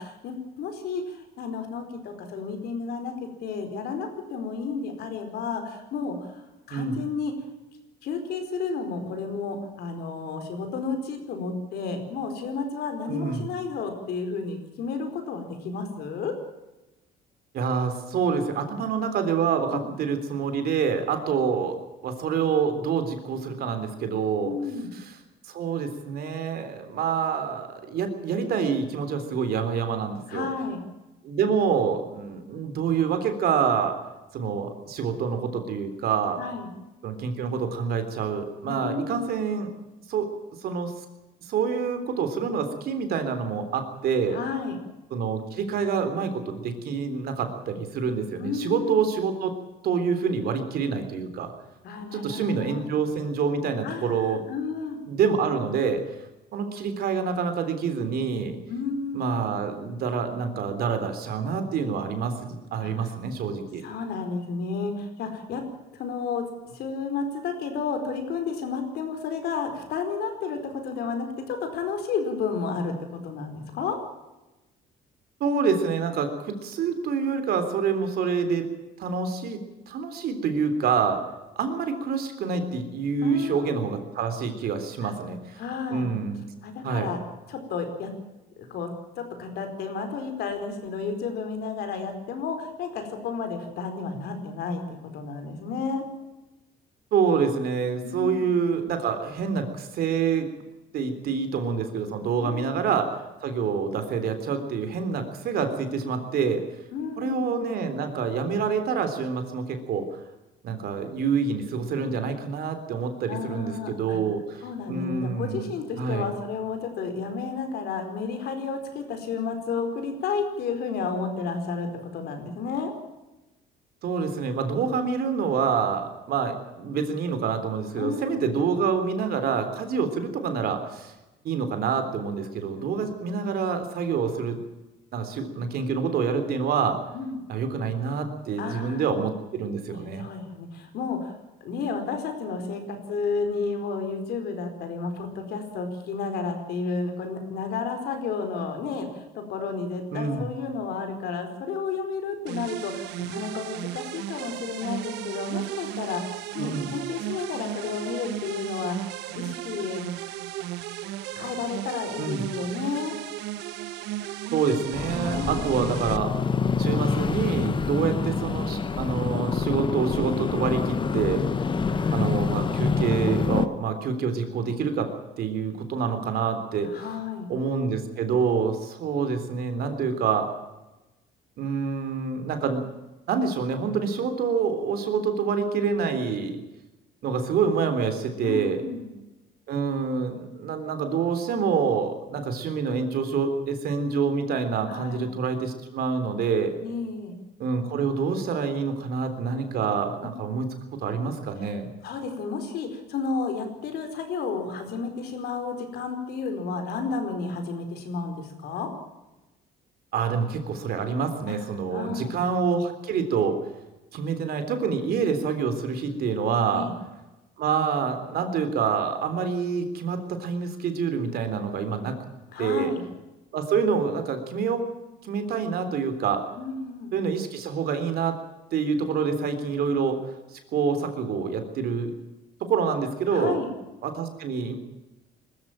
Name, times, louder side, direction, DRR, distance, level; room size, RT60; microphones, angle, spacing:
voice 1, 0.0-6.4 6.7-7.3 8.0-16.3 19.7-19.9 24.4-24.9 30.3-30.8 36.4-36.7 38.6-39.3 44.3-44.8 48.4-49.0 51.8-52.9 53.8-55.0 58.7-59.4 62.8-63.0 63.8-65.6 65.9-74.0 83.2-83.9 85.0-85.1 85.6-86.1 86.6-87.2 87.5-88.1 88.6-88.9 89.1-96.0 98.0-98.5 102.3-102.8 106.9-107.5 113.3-114.2 114.6-122.9 127.9-128.5 137.1-137.4 138.6-139.1 139.9-141.4 141.6-160.0 161.4-163.1 165.2-165.7 171.2-171.4 176.8-177.5 188.4-189.1 194.9-195.2 196.8-197.4 200.2-200.3 202.0-208.9 211.5-211.6 211.9-212.4 216.7-216.9 222.5-223.0 226.6-227.1 233.3-233.7, left 5 dB, 70° left, 7 dB, 4.7 m, -32 dB
voice 2, 13.1-13.5 17.5-21.8 22.0-24.5 25.0-25.1 25.5-30.5 31.2-34.0 34.3-36.4 37.0-39.7 40.1-40.3 40.6-40.9 41.4-44.4 45.1-49.6 49.8-51.5 52.1-54.4 55.1-56.0 56.5-58.6 59.1-63.9 75.4-78.7 79.0-79.6 79.9-81.2 81.6-85.6 85.9-86.4 86.8-87.1 97.1-100.5 100.9-106.6 107.2-110.2 110.6-115.7 116.0-116.3 124.0-131.1 131.4-134.6 135.1-137.0 137.5-140.3 150.1-150.5 156.6-156.9 162.2-162.4 164.2-166.3 166.8-171.4 172.1-175.1 175.4-176.9 177.5-180.5 181.6-182.8 183.3-186.6 187.2-188.8 189.7-196.8 197.6-200.7 201.0-201.9 210.1-213.6 214.1-216.9 217.6-222.2 222.6-222.9 223.5-224.9 225.2-226.4 227.1-228.4 228.7-230.2 230.5-232.1 232.6-233.6 234.0-234.8, right 6 dB, 65° right, 8 dB, 3.7 m, -27 dB
sound 1, 152.5-166.2, right 15 dB, 85° right, 0.8 m, -35 dB
sound 2, 164.9-173.7, left 5 dB, 30° left, 1.1 m, -26 dB
21.0 x 14.0 x 8.9 m, 1.0 s
cardioid pair, 110°, 17 cm